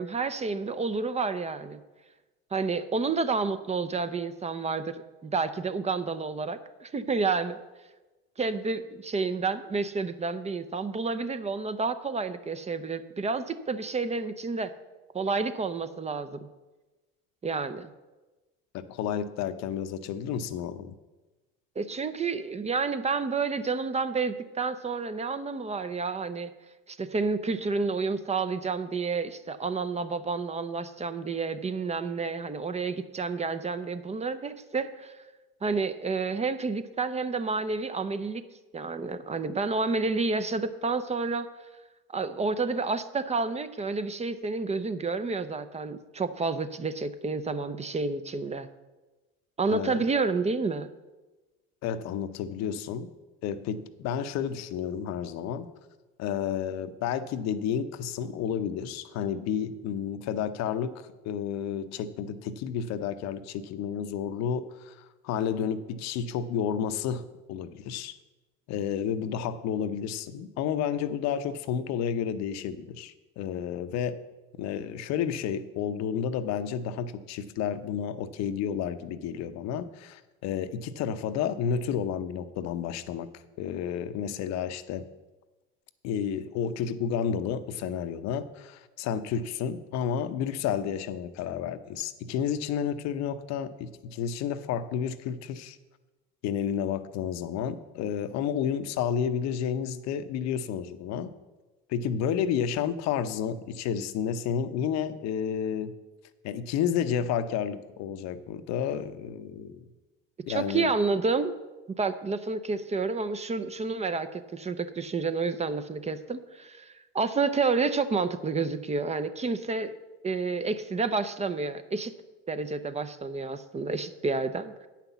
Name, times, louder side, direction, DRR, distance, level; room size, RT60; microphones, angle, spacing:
voice 1, 0.0-1.8 2.5-5.0 5.2-7.6 8.4-14.7 15.1-16.5 17.4-17.9 21.8-26.5 26.9-35.2 35.6-38.4 38.7-41.5 42.1-48.7 49.6-50.9 110.5-111.6 111.9-119.9 120.2-122.1 122.5-124.7, right 4 dB, 20° right, 10 dB, 0.6 m, -30 dB
voice 2, 18.7-21.0 49.7-50.0 51.8-53.1 53.4-55.7 56.2-68.2 68.7-74.2 74.6-83.3 83.6-85.1 86.0-95.8 96.4-101.3 101.9-105.9 106.4-109.8 110.5-110.9, left 8 dB, 60° left, 11 dB, 0.7 m, -31 dB
8.9 x 5.8 x 7.0 m, 1.2 s
supercardioid pair, 85°, 30 cm